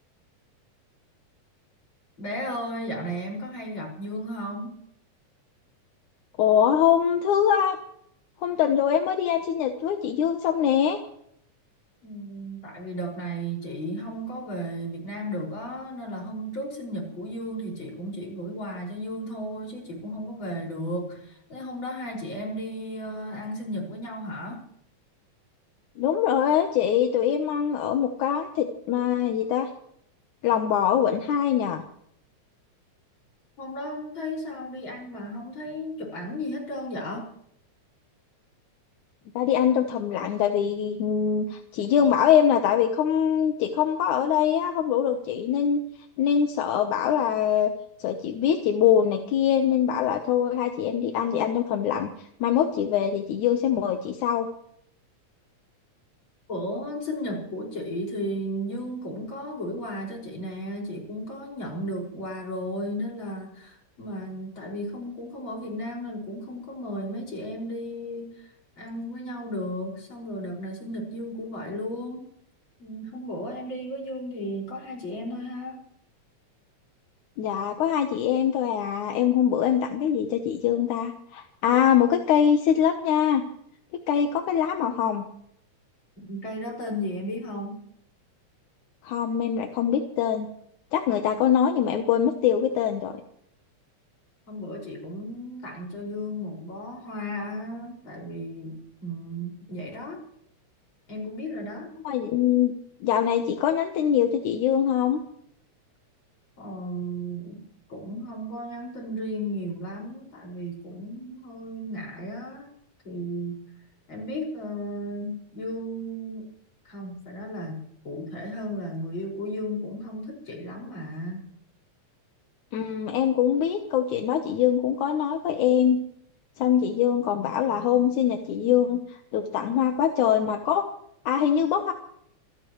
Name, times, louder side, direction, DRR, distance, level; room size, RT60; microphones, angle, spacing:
voice 1, 2.2-4.8 12.0-24.6 33.6-37.3 56.5-72.3 72.8-75.8 86.3-87.8 94.5-100.2 101.1-101.9 106.6-107.6 107.9-112.7 113.0-113.6 114.1-116.5 116.8-117.8 118.0-121.5, equal, 40° left, -1 dB, 6.1 m, -34 dB
voice 2, 6.4-7.8 8.4-11.0 26.0-29.7 30.4-31.8 39.4-45.8 46.2-47.7 48.0-52.1 52.4-54.5 77.4-83.4 84.1-85.2 89.0-90.5 90.9-93.1 102.0-102.7 103.0-105.2 122.7-126.0 126.6-130.8 131.3-131.9, left 9 dB, 80° left, 5 dB, 2.5 m, -23 dB
27.0 x 16.0 x 3.1 m, 0.70 s
omnidirectional pair, 3.4 m